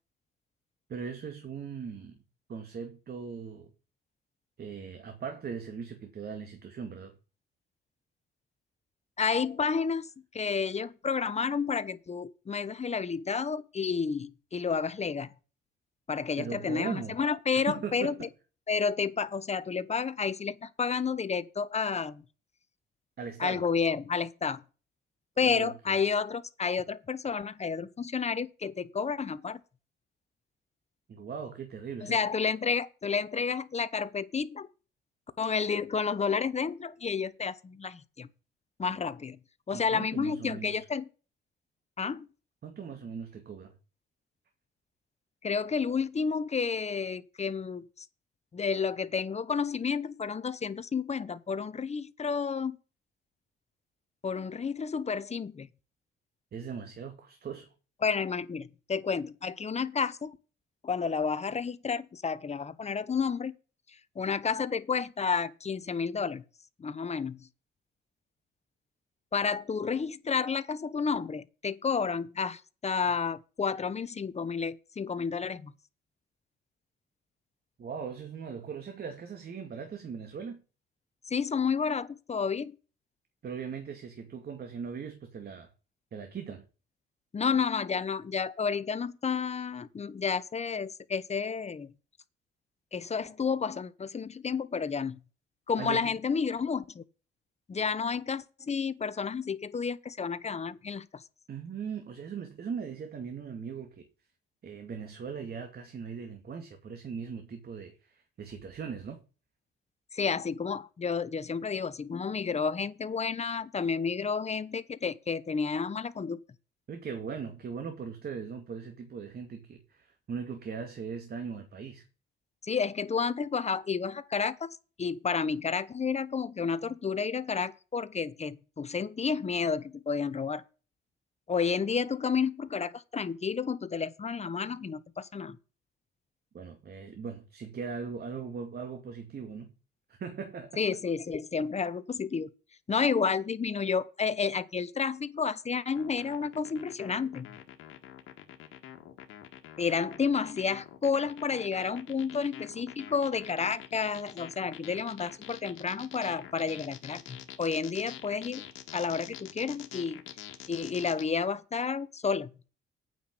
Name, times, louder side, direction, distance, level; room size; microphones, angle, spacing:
voice 1, 0.9-2.2 2.5-3.7 4.6-7.1 16.4-17.2 17.5-18.2 23.2-23.6 25.4-26.0 31.1-32.2 39.7-40.8 42.6-43.7 56.5-57.7 77.8-80.6 83.4-85.7 86.1-86.6 95.8-96.1 101.5-104.1 104.6-109.2 116.9-122.0 136.5-139.7 140.1-140.8, right 6 dB, 50° right, 2.4 m, -39 dB
voice 2, 9.2-10.1 10.3-15.3 16.1-18.1 18.7-22.2 23.4-24.6 25.4-29.6 32.0-34.7 35.4-38.3 38.8-39.4 39.7-41.1 42.0-42.3 45.4-47.9 48.5-52.8 54.2-55.7 58.0-60.4 60.8-63.5 64.2-66.4 66.8-67.4 69.3-75.7 81.2-82.7 87.3-91.9 92.9-95.2 95.7-97.0 97.7-101.2 110.1-116.4 122.6-130.6 131.5-135.6 140.8-142.5 142.9-147.5 149.8-158.6 158.9-160.2 160.7-162.5, left 5 dB, 35° left, 1.0 m, -31 dB
sound 1, 146.0-161.2, left 12 dB, 90° left, 1.8 m, -46 dB
9.3 x 5.9 x 8.3 m
cardioid pair, 90°, 20 cm